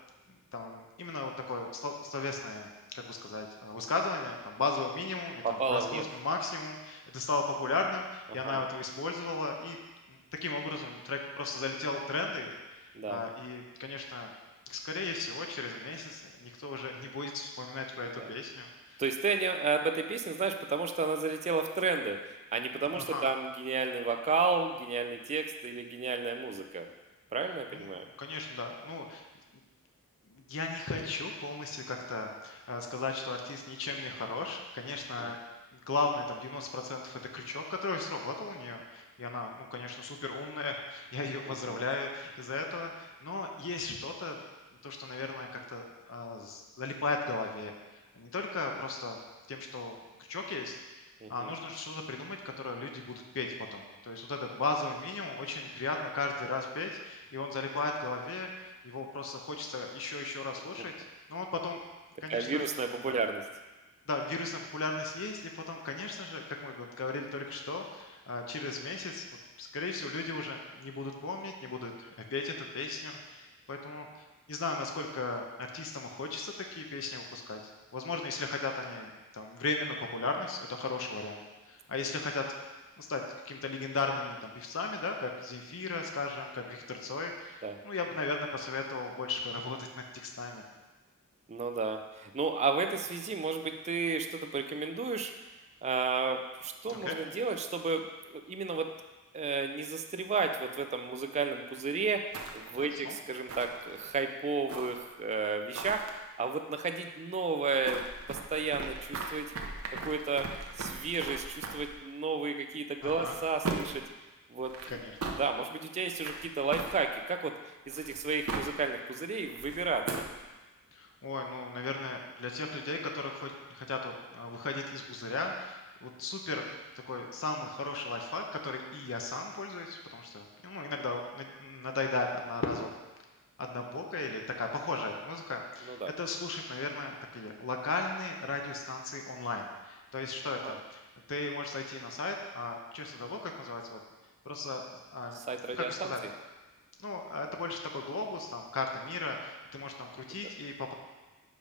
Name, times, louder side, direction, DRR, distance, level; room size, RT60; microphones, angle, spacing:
voice 1, 0.3-9.8 10.1-14.3 14.7-19.0 22.9-23.2 27.7-27.9 28.2-29.2 30.3-35.4 35.7-44.4 44.8-47.7 48.1-49.2 49.5-49.9 50.3-50.8 51.3-60.9 61.3-61.8 62.2-62.6 63.1-63.2 64.1-69.2 69.6-74.1 74.5-77.6 77.9-81.4 81.7-82.4 83.0-89.9 90.1-90.6 96.9-97.2 102.9-103.2 113.0-113.4 114.9-115.2 120.9-126.7 127.1-132.9 133.6-141.0 141.3-144.0 144.4-145.4 145.7-146.2 147.0-150.9, left 3 dB, 65° left, 3 dB, 0.8 m, -36 dB
voice 2, 5.4-6.0 8.4-8.6 12.9-13.2 18.0-18.3 19.0-22.2 22.5-26.9 27.3-28.1 35.2-35.3 41.4-41.8 51.2-51.5 62.3-63.4 87.6-87.8 91.5-95.3 95.8-98.0 98.3-98.9 99.3-102.2 102.5-106.0 106.4-109.5 110.0-110.5 110.8-114.1 114.5-114.7 115.3-117.5 117.9-120.1 135.8-136.1 140.6-140.8 145.3-146.1, right 4 dB, 30° right, 7 dB, 0.4 m, -32 dB
sound 1, 102.3-102.9 103.5-104.1 104.7-105.2 105.7-106.1 107.8-112.0 113.0-114.0 114.6-115.4 116.2-117.3 117.9-118.8 119.4-120.4, right 3 dB, 85° right, 0.7 m, -39 dB
5.1 x 5.1 x 5.1 m, 1.2 s
head